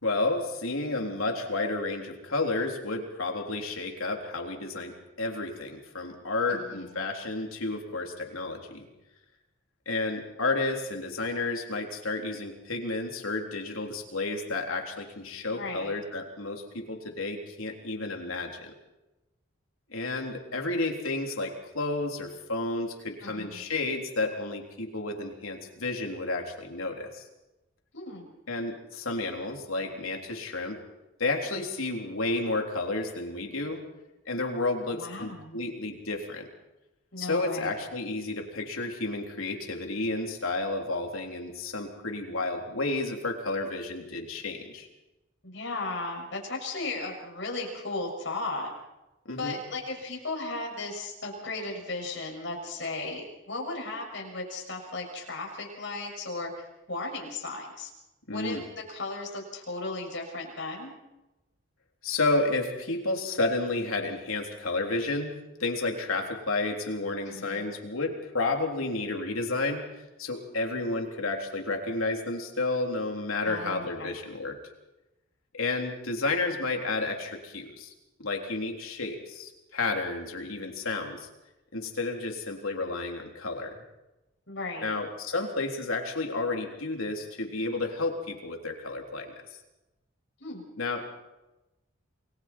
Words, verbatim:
Well, seeing a much wider range of colors would probably shake up how we design everything from art and fashion to, of course, technology. And artists and designers might start using pigments or digital displays that actually can show colors Right. that most people today can't even imagine. And everyday things like clothes or phones could come in Mhm. shades that only people with enhanced vision would actually notice. And some animals, like mantis shrimp, they actually see way more colors than we do, and their world looks Wow. completely different. So No it's way. actually easy to picture human creativity and style evolving in some pretty wild ways if our color vision did change. hmm Mm. So, if people suddenly had enhanced color vision, things like traffic lights and warning signs would probably need a redesign so everyone could actually recognize them still, no matter how their Okay. vision worked. And designers might add extra cues, like unique shapes, patterns, or even sounds, instead of just simply relying on color. Now, some places actually already do this to be able to help people with their color blindness. Now,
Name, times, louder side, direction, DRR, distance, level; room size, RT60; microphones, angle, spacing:
voice 1, 0.0-8.8 9.9-18.7 19.9-27.2 28.5-30.8 31.2-33.8 34.3-36.4 37.2-44.9 49.3-49.6 58.3-58.6 62.0-74.6 75.5-77.9 78.2-81.3 81.7-83.8 84.8-89.3 90.8-91.1, left 2 dB, 90° left, 2 dB, 3.7 m, -31 dB
voice 2, 6.5-7.0 15.5-16.0 23.2-23.6 27.9-28.3 34.9-35.6 37.1-37.8 45.4-48.7 49.4-57.9 58.3-60.9 67.2-67.8 73.4-74.1 84.5-84.9 90.4-90.7, left 2 dB, 60° left, 0 dB, 6.5 m, -36 dB
29.0 x 21.0 x 4.6 m, 0.99 s
head